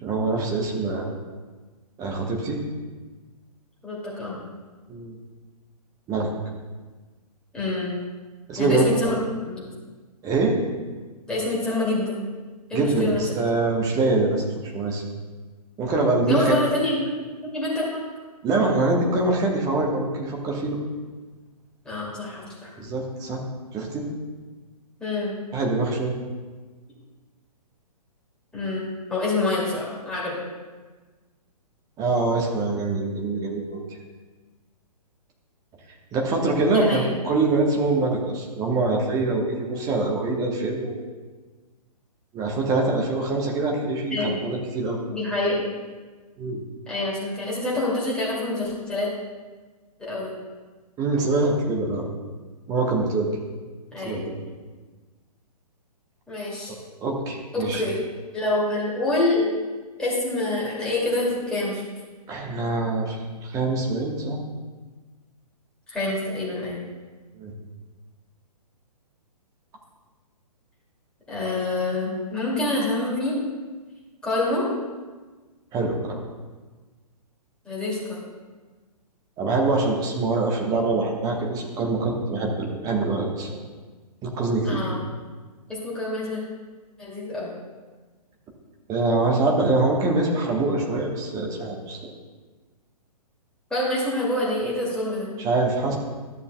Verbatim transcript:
هو نفس اسم آه، خطيبتي. خطيبتك اه. ملك. امم اسم يعني ده اسم جد. يتسمى. ايه. ده اسم يتسمى جدا. ايه جدا، المشكلة بس مثلا؟ آه مش ليا للاسف، مش مناسب. ممكن ابقى ابن جوز واحدة خالي. تانية. تانية بنتك مالك. لا، ما احنا هندي القائمة الخالي، فهو يبقى ممكن يفكر فيه بقى. اه صح على فكرة. بالظبط، صح. شفتي؟ امم واحد دماغ شوية. امم هو اسم مميز بصراحة، أنا عجبني. اه، اسمه جميل جميل جميل ممكن. جت فترة كده دي وكان حقيقة. كل البنات اسمهم ملك أصلا، اللي هم هتلاقيه لو جيتي تبصي على أوائل ألفين و من ألفين وثلاثة ل ألفين وخمسة كده، هتلاقي فيه كان ايوه ملك كتير أوي. دي حقيقة. مم. ايوه عشان كان لسه ساعتها منتشر كمان في المسلسلات قوي. امم سمعت كده، اه. ما هو كان بتقول. سمعت ايوه. ده. ماشي. اوكي ماشي. اوكي لو هنقول اسم، احنا ايه كده في الكام؟ احنا في الخامس باين، صح؟ خامس تقريبا ايوه. مم. آه ممكن اسمي كارما. حلو الكلام. لذيذ كارما. أنا بحبه عشان اسمه ورقة في اللعبة بحبها كده، اسمه كارما كارت. بحب ال- بحب الورقة دي، نقذني كتير. اه اسم كارما لذيذ قوي. آه، ساعات بقى هو ممكن باسم حبوقة شوية، بس اسمه حلو الصراحة. كارما اسمها جوه ليه؟ ايه ده الظلم ده؟ مش عارف، حاسس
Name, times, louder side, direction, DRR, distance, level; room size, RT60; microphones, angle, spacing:
voice 1, 0.0-1.1 2.0-2.6 4.9-5.1 6.1-6.3 8.5-9.1 10.2-10.6 12.7-15.0 15.8-16.5 18.4-20.8 22.8-23.4 23.7-24.0 25.5-26.1 32.0-33.8 36.1-41.0 42.3-45.0 46.4-46.6 51.0-52.0 52.7-53.3 54.0-54.4 57.0-57.8 62.3-64.4 67.3-67.5 75.7-76.2 79.4-83.6 84.2-84.8 88.9-92.0 95.4-95.9, right 3 dB, 15° right, 0 dB, 1.3 m, -24 dB
voice 2, 3.8-4.4 7.5-8.0 8.6-9.2 9.5-9.6 11.3-12.2 12.7-13.2 16.3-17.0 17.4-18.0 21.8-22.7 25.0-25.3 28.5-30.4 36.7-37.0 44.1-44.4 45.1-45.7 46.9-49.1 50.0-50.4 53.9-54.2 56.3-56.7 57.5-58.0 58.3-59.4 60.0-61.8 65.9-66.8 71.3-73.4 74.2-74.7 77.6-78.2 84.6-85.1 85.7-86.4 87.0-87.5 93.7-95.3, left 2 dB, 5° left, -7 dB, 2.5 m, -26 dB
13.5 x 6.9 x 2.3 m, 1.3 s
figure-of-eight pair, 125°, 21 cm